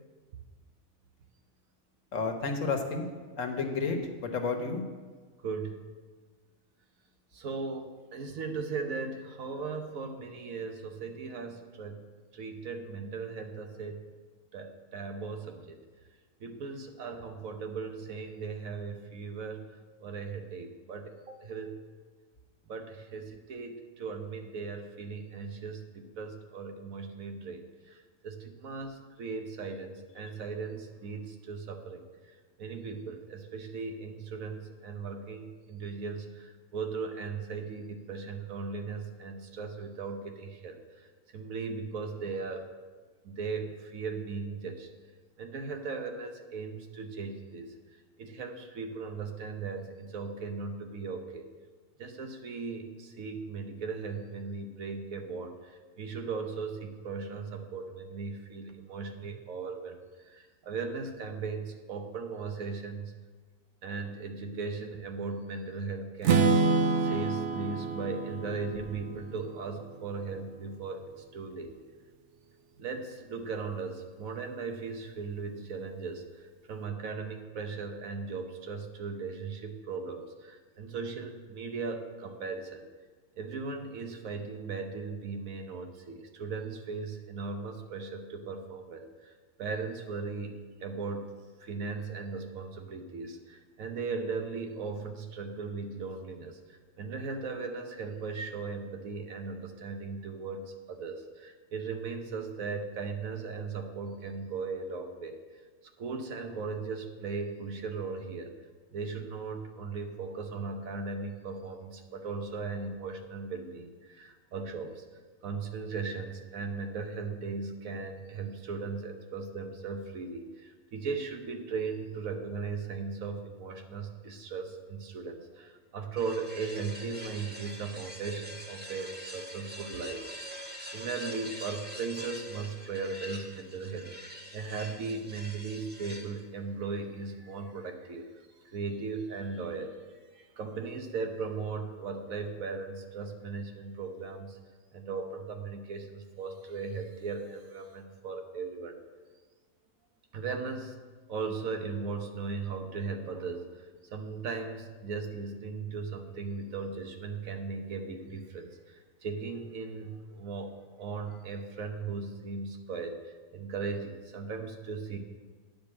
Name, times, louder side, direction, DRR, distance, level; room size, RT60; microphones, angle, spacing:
voice 1, 2.1-3.1 3.4-4.8, left 4 dB, 70° left, 5 dB, 1.4 m, -31 dB
voice 2, 5.4-5.8 7.3-12.0 12.3-14.0 14.5-15.8 16.4-19.8 20.0-21.8 22.7-41.1 41.3-42.7 43.2-44.9 45.4-51.5 52.0-63.1 63.8-66.6 67.0-71.0 71.3-71.8 72.8-82.9 83.4-89.3 89.6-91.3 91.6-105.4 106.0-108.5 108.9-115.0 115.4-134.1 134.5-140.0 140.3-144.6 144.9-149.0 150.3-151.0 151.3-153.9 154.1-165.2, right 4 dB, 80° right, 5 dB, 1.4 m, -38 dB
Strum, 66.2-70.2, right 4 dB, 65° right, 0.9 m, -28 dB
sound 1, 126.2-136.4, equal, 10° right, 1.1 m, -44 dB
9.5 x 5.1 x 7.6 m, 1.5 s
omnidirectional pair, 1.4 m